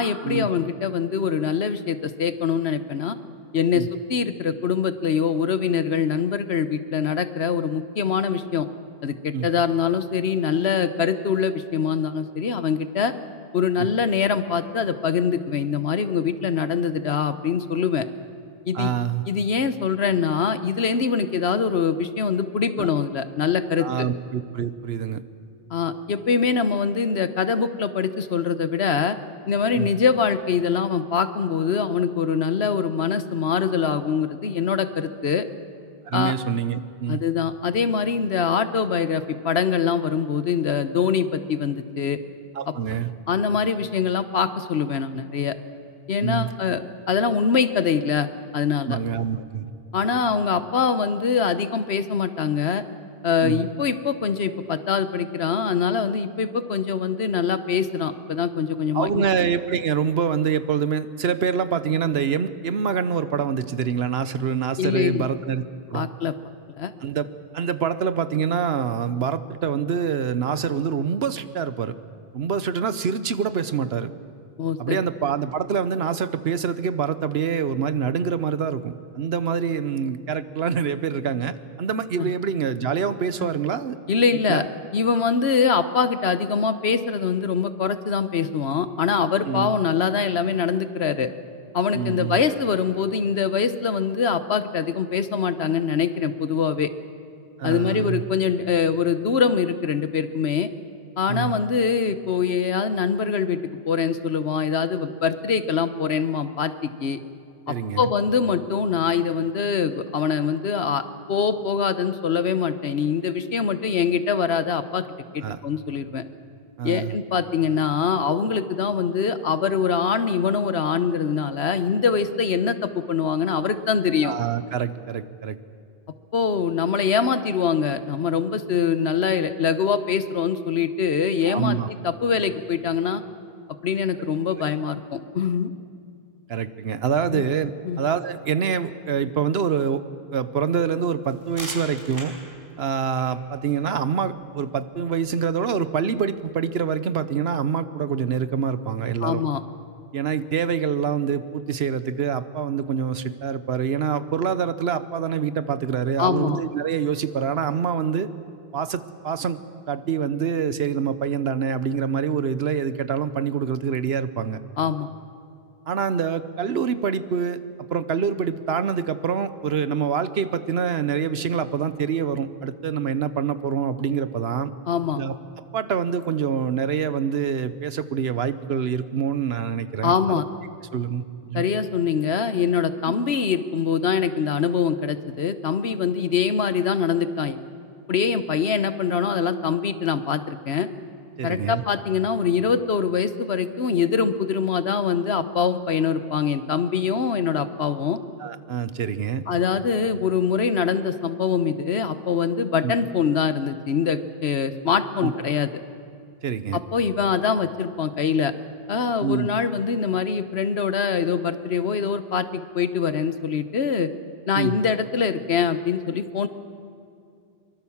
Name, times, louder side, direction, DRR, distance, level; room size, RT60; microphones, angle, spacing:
voice 1, 0.0-3.2 3.5-8.7 9.0-13.1 13.5-18.1 18.7-18.9 19.3-24.1 25.7-29.2 29.5-35.5 36.1-36.3 37.1-42.2 43.3-45.5 46.1-46.8 47.1-49.0 49.9-52.8 53.2-59.2 64.8-65.3 65.9-66.3 66.8-66.9 74.6-75.0 82.2-82.3 83.4-83.5 84.1-84.6 84.9-91.3 91.7-96.9 97.6-100.7 101.2-103.6 103.9-107.2 107.7-111.0 111.3-115.0 115.3-116.2 116.8-124.3 126.3-133.2 133.8-135.7 137.3-137.4 137.9-138.0 149.2-149.6 156.2-156.6 164.8-165.1 174.9-175.2 180.0-180.4 181.5-187.6 188.1-190.9 191.4-198.2 199.5-205.7 206.7-208.5 208.9-214.1 214.5-216.5, left 6 dB, 85° left, 12 dB, 1.2 m, -23 dB
voice 2, 18.7-19.2 22.8-22.9 23.8-25.2 29.7-29.9 36.1-37.2 42.5-43.1 46.2-46.5 48.9-49.7 53.4-53.6 58.9-65.6 65.9-66.1 67.0-67.3 67.5-71.9 72.3-74.1 74.8-84.0 84.5-84.7 89.5-89.7 91.9-92.4 97.6-98.2 101.3-101.5 107.7-108.1 115.4-115.6 116.8-117.2 124.2-125.6 131.4-131.9 134.5-134.6 136.5-137.7 138.0-140.0 140.3-142.3 142.8-149.4 150.1-158.3 158.7-159.6 159.9-164.6 165.9-167.6 167.9-174.7 175.2-175.4 175.7-180.4 180.9-181.6 191.4-191.8 198.4-199.4 202.8-202.9 205.2-205.3 206.4-206.8 209.2-209.5 214.5-214.8, right 7 dB, 80° right, 13 dB, 1.1 m, -25 dB
sound 1, 141.2-146.8, right 1 dB, 60° right, 5.4 m, -44 dB
23.5 x 23.0 x 7.2 m, 2.3 s
omnidirectional pair, 1.0 m